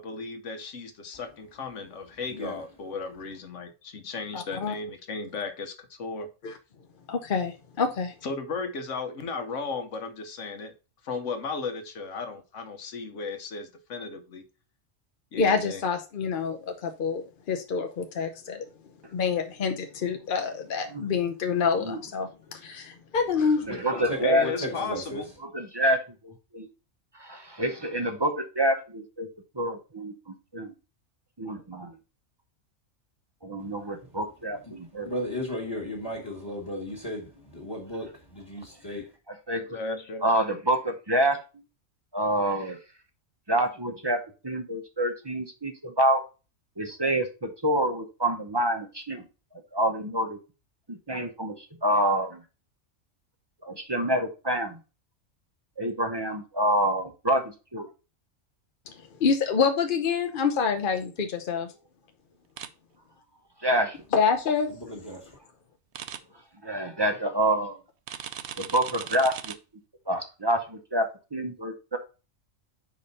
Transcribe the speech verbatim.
believe that she's the second coming of Hagar yeah. for whatever reason. Like, she changed uh-huh. her name and came back as Keturah. Okay, okay. So the verdict is out. You're not wrong, but I'm just saying it. From what my literature, I don't I don't see where it says definitively. Yeah, I just saw, you know, a couple historical texts that may have hinted to uh, that being through Noah. So, I don't know. Yeah, it's possible. In the book of Jasher, it says the Torah came from Shem. I don't know what book chapter is. Brother Israel, your your mic is low, brother. You said what book did you state? I think uh, the book of Jasher, uh, Joshua chapter ten, verse thirteen speaks about. It says Keturah was from the line of Shem. Like all they know that he came from a, uh, a Shemitic family. Abraham's uh, brother's children. You said what book again? I'm sorry, how you repeat yourself. Jasher. Jasher? Book of Jasher. Yeah, that the uh the book of Joshua speaks about. Joshua chapter ten, verse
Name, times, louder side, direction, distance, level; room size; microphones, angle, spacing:
voice 1, 0.0-6.3 8.2-10.7 11.0-14.5 15.3-15.8 24.2-25.3 39.7-40.3, left 4 dB, 65° left, 1.2 m, -35 dB
voice 2, 2.3-2.6 23.6-25.2 34.6-34.7 35.0-39.1 64.7-65.4, left 1 dB, 20° left, 1.5 m, -35 dB
voice 3, 4.3-4.7 6.4-6.6 7.1-8.1 15.4-18.7 19.1-23.6 58.9-61.7 64.1-64.7, left 5 dB, 50° left, 0.7 m, -27 dB
voice 4, 23.7-24.5 25.5-26.7 27.2-29.3 29.6-30.1 30.5-30.7 31.4-31.9 33.4-35.1 39.3-39.8 40.2-41.4 42.1-42.8 43.5-46.2 46.8-49.2 49.7-50.4 50.9-52.4 53.6-54.8 55.8-57.4 57.7-57.9 63.6-64.0 66.6-67.8 68.6-69.5 70.1-72.0, right 1 dB, 25° right, 0.6 m, -27 dB
sound 1, 62.6-62.7 65.9-66.2 68.1-69.6, right 10 dB, 65° right, 0.8 m, -37 dB
5.0 x 4.1 x 5.4 m
omnidirectional pair, 1.4 m